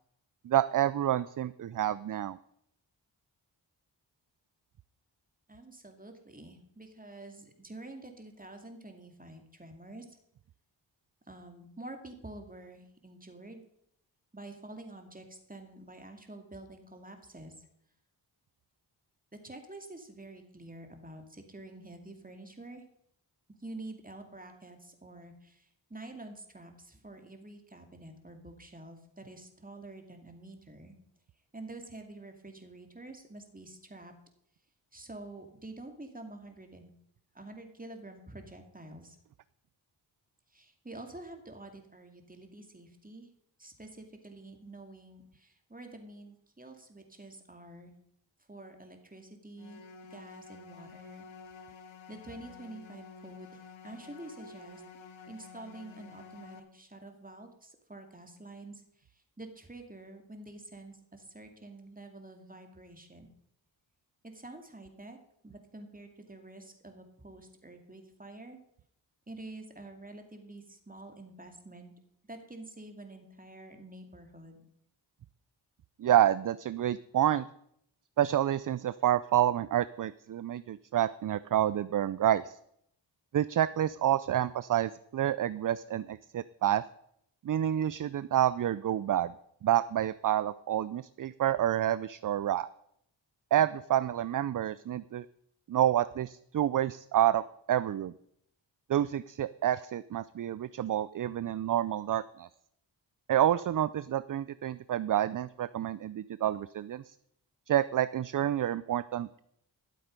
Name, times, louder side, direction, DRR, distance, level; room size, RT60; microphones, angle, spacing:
voice 1, 0.4-2.4 76.0-77.5 78.2-82.6 83.3-86.8 87.4-89.3 89.6-92.7 93.5-95.2 95.7-97.4 97.7-98.1 98.9-102.5 103.3-107.1 107.7-109.3, right 11 dB, 45° right, 17 dB, 0.4 m, -28 dB
voice 2, 5.5-10.2 11.3-13.6 14.3-17.7 19.3-22.8 23.6-31.0 31.5-34.1 34.9-36.9 37.3-39.2 40.5-43.3 43.6-47.9 48.5-49.8 50.1-51.3 52.1-54.8 55.3-63.3 64.2-65.2 65.4-68.6 69.3-71.9 72.2-74.7, right 2 dB, 20° right, 4 dB, 2.4 m, -48 dB
sound 1, 49.6-56.6, left 5 dB, 80° left, 1.1 m, -50 dB
12.5 x 7.8 x 5.3 m, 0.72 s
cardioid pair, 45°, 46 cm